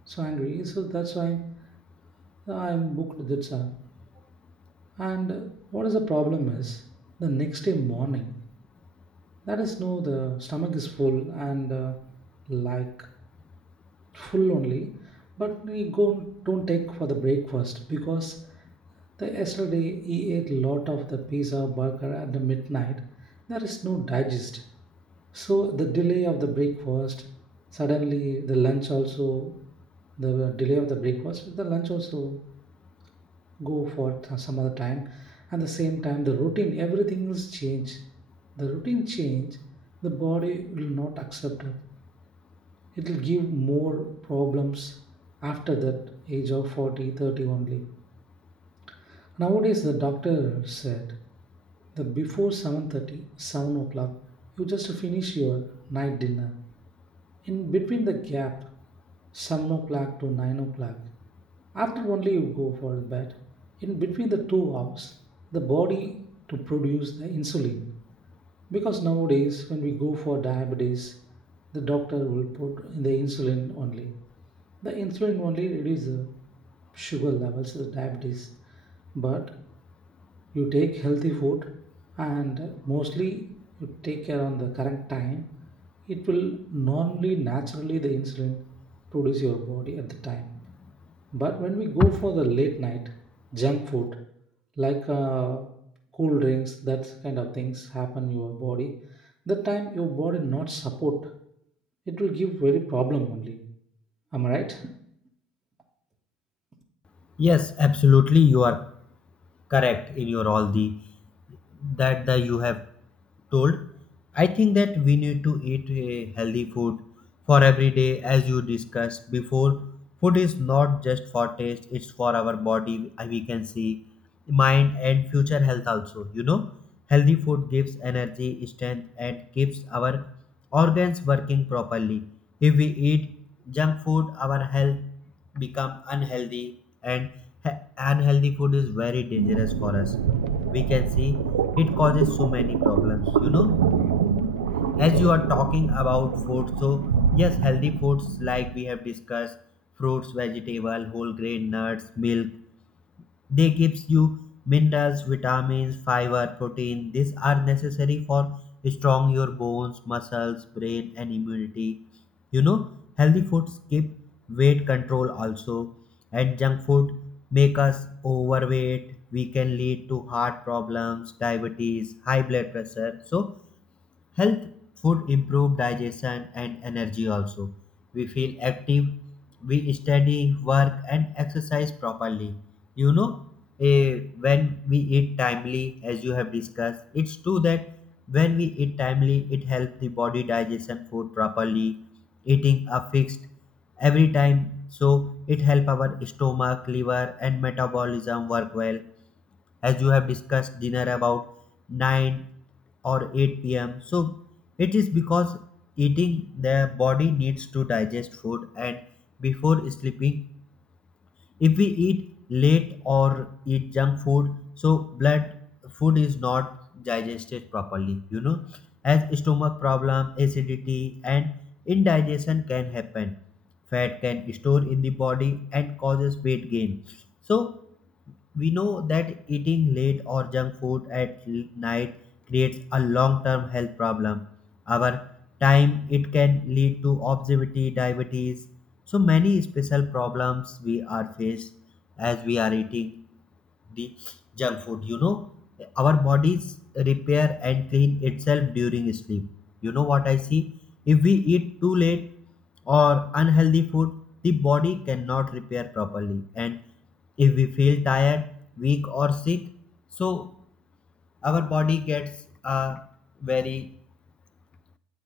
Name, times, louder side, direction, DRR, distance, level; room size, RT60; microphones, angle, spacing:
voice 1, 0.1-1.5 2.5-3.7 5.0-6.8 7.2-8.3 9.4-12.0 12.5-12.9 14.1-14.9 15.4-18.3 19.2-23.0 23.5-24.5 25.3-27.2 27.7-29.5 30.2-32.4 33.6-38.0 38.6-39.5 40.0-41.7 43.0-44.9 45.4-47.8 49.1-51.0 51.9-54.1 54.6-56.5 57.4-58.5 59.3-60.9 61.7-63.3 63.8-65.1 65.5-66.1 66.5-67.8 68.7-71.1 71.7-74.1 74.8-76.3 76.9-78.5 79.1-79.4 80.5-81.7 82.2-83.4 83.8-85.4 86.1-88.6 89.1-90.5 91.3-93.0 93.5-94.1 94.8-95.7 96.1-98.9 99.5-101.2 102.1-103.6 104.3-104.9, right 3 dB, 20° right, -3 dB, 1.0 m, -27 dB
voice 2, 107.4-108.9 109.7-110.9 111.8-112.8 113.5-113.9 114.3-117.0 117.5-119.9 120.2-124.0 124.5-126.6 127.1-130.3 130.7-132.2 132.6-133.3 133.7-135.1 135.5-136.7 137.0-137.3 137.6-140.1 140.7-141.4 141.8-143.7 145.0-149.5 150.0-152.5 153.5-154.4 154.7-158.6 158.8-161.9 162.5-162.9 163.2-164.2 164.5-165.9 166.3-169.0 169.3-173.5 174.4-174.7 175.0-177.7 178.1-179.1 179.6-182.6 183.0-183.4 183.8-187.9 188.3-191.9 192.5-193.4 194.0-199.0 199.8-201.5 201.9-202.4 203.0-204.4 204.8-205.6 206.0-209.0 209.4-210.4 211.6-212.2 212.5-215.5 215.8-218.6 219.0-221.5 221.9-223.3 223.9-227.2 227.5-227.7 228.5-232.1 232.5-234.4 234.9-235.2 235.6-238.6 239.1-241.7 242.2-243.2 243.9-245.5 245.8-249.5 249.8-250.7 251.1-252.3 252.9-254.2 254.4-256.8 257.4-259.6 260.2-260.5 261.4-262.4 262.6-263.0 263.4-263.9, left 6 dB, 25° left, 12 dB, 0.4 m, -24 dB
sound 1, 139.4-148.8, right 7 dB, 80° right, 0.4 m, -24 dB
8.5 x 4.2 x 5.0 m, 0.70 s
figure-of-eight pair, 65°, 4 cm